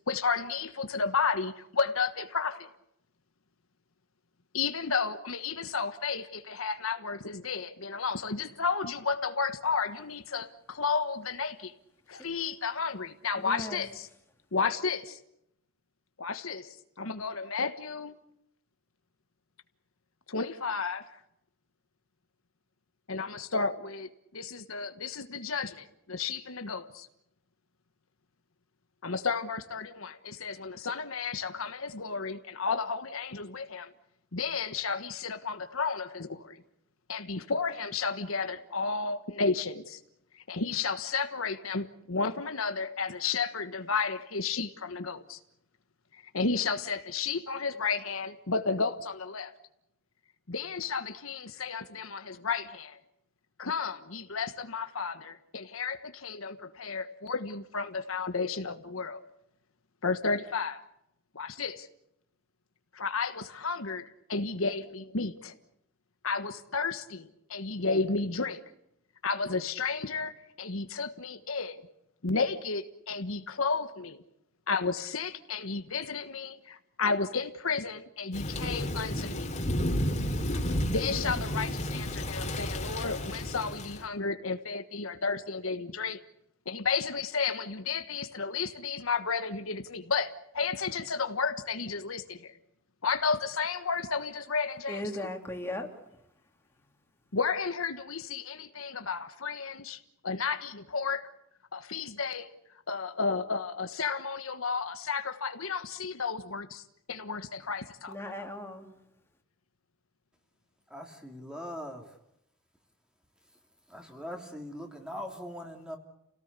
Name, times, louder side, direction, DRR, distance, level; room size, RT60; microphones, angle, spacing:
voice 1, 0.1-2.7 4.5-11.7 12.1-14.1 14.5-15.2 16.2-18.1 20.3-21.1 23.1-27.1 29.0-33.9 34.3-36.6 37.1-40.0 40.5-45.4 46.3-49.5 50.5-53.0 53.6-59.2 60.0-60.8 61.3-61.9 62.9-65.5 66.2-68.6 69.2-71.8 72.2-74.2 74.7-79.5 80.9-86.2 86.6-92.5 93.0-95.3 97.3-101.3 101.7-102.5 102.9-106.8 107.1-108.4, left 4 dB, 75° left, 9 dB, 1.4 m, -32 dB
voice 2, 13.4-13.8 94.9-95.9 108.1-108.9, left 1 dB, 10° left, 2 dB, 3.1 m, -37 dB
Thunder / Rain, 78.3-84.0, equal, 35° left, 2.9 m, -32 dB
voice 3, 110.9-112.0 113.9-116.0, equal, 5° right, 3 dB, 3.0 m, -41 dB
29.5 x 18.0 x 8.3 m, 0.81 s
head